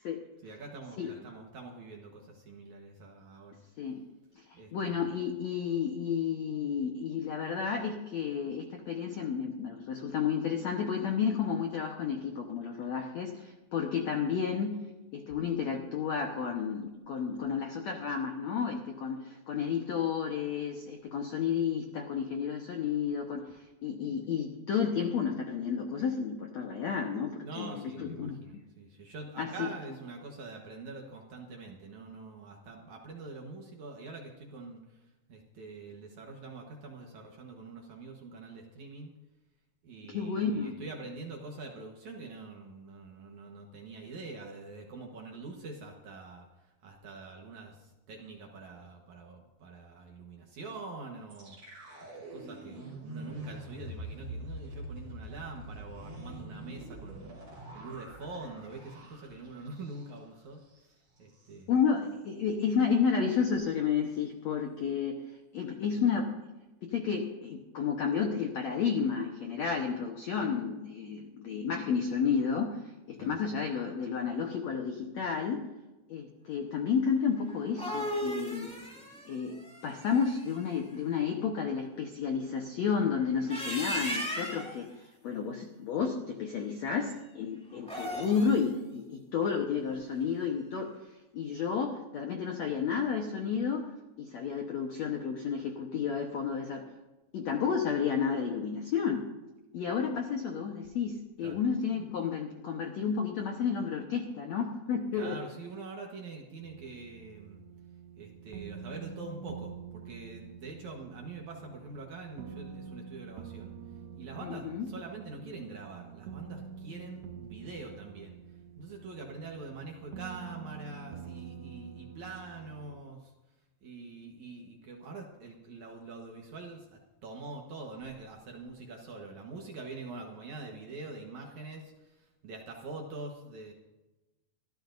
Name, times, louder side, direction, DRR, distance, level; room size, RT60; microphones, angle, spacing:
voice 1, 0.4-3.6 4.5-5.0 27.4-39.1 39.8-46.5 46.8-51.8 52.3-57.3 57.7-60.6 61.2-61.7 73.2-73.3 101.4-101.6 105.1-107.6 108.2-113.7 114.2-118.4 118.8-123.3 123.8-133.7, right 3 dB, 60° right, 1 dB, 2.1 m, -45 dB
voice 2, 4.3-14.8 15.1-28.4 29.4-29.7 40.1-40.8 61.7-65.2 65.5-66.4 66.8-72.8 73.1-75.6 76.1-78.9 79.2-79.6 79.8-91.0 91.3-93.9 94.2-96.9 97.3-99.3 99.7-105.4 114.4-114.9, left 6 dB, 70° left, 2 dB, 1.6 m, -31 dB
sound 1, 51.3-60.3 60.6-60.8 61.2-61.5, right 1 dB, 40° right, 5.9 m, -45 dB
sound 2, 77.5-80.6 83.3-84.8 87.7-88.6, equal, ahead, 1.7 m, -36 dB
sound 3, 106.6-123.0, right 7 dB, 90° right, 3.0 m, -47 dB
24.5 x 14.5 x 2.6 m, 1.1 s
omnidirectional pair, 4.7 m